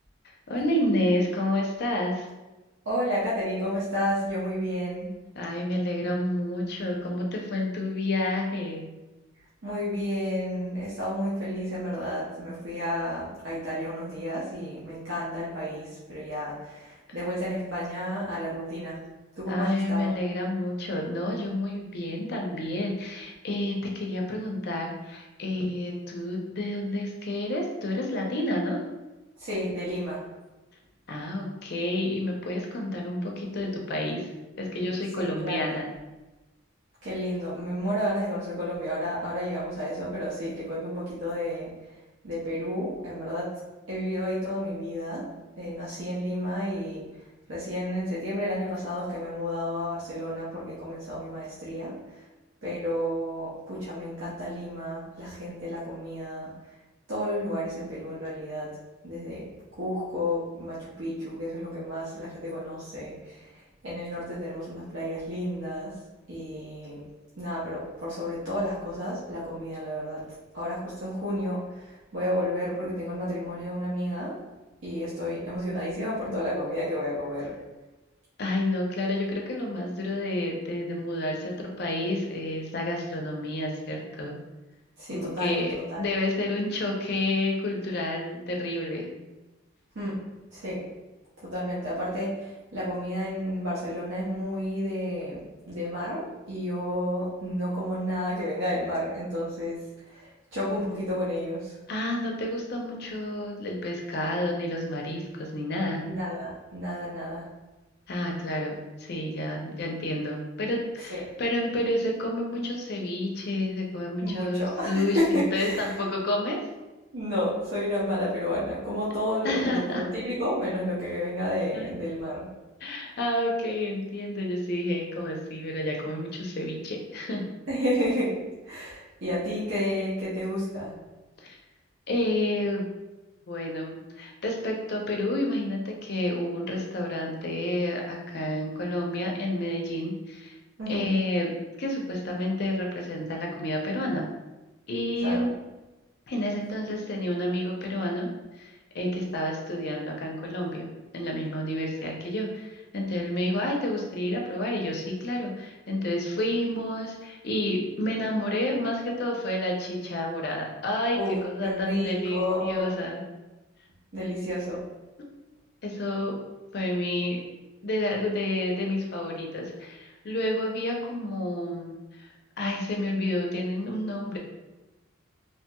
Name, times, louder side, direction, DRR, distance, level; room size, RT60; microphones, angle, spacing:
voice 1, 0.2-2.3 5.4-8.9 19.5-28.8 31.1-34.3 34.6-35.9 76.3-76.4 78.4-84.4 85.1-89.1 101.9-106.0 108.1-116.6 119.4-120.0 121.7-121.9 122.8-127.4 131.4-131.6 132.1-132.9 133.5-140.5 140.9-141.5 141.8-144.3 144.9-145.5 146.3-150.9 151.1-161.2 161.4-163.2 165.8-166.3 166.7-167.4 167.8-172.3 172.6-174.4, left 1 dB, 50° left, 0 dB, 0.5 m, -30 dB
voice 2, 2.9-5.1 9.6-19.0 19.4-20.2 29.4-30.2 35.2-35.7 37.0-42.0 42.2-43.6 43.9-47.1 47.5-52.2 52.6-56.5 57.1-58.8 59.0-59.5 59.7-66.0 66.3-67.0 67.4-70.3 70.5-74.4 74.8-77.6 85.0-86.0 89.9-90.2 90.5-90.9 91.4-101.8 106.0-107.5 111.1-111.2 114.2-115.9 117.1-122.5 127.7-131.0 140.8-141.1 145.2-145.5 161.1-163.0 164.1-164.8, equal, 70° right, -9 dB, 0.7 m, -31 dB
2.9 x 2.8 x 2.2 m, 1.1 s
head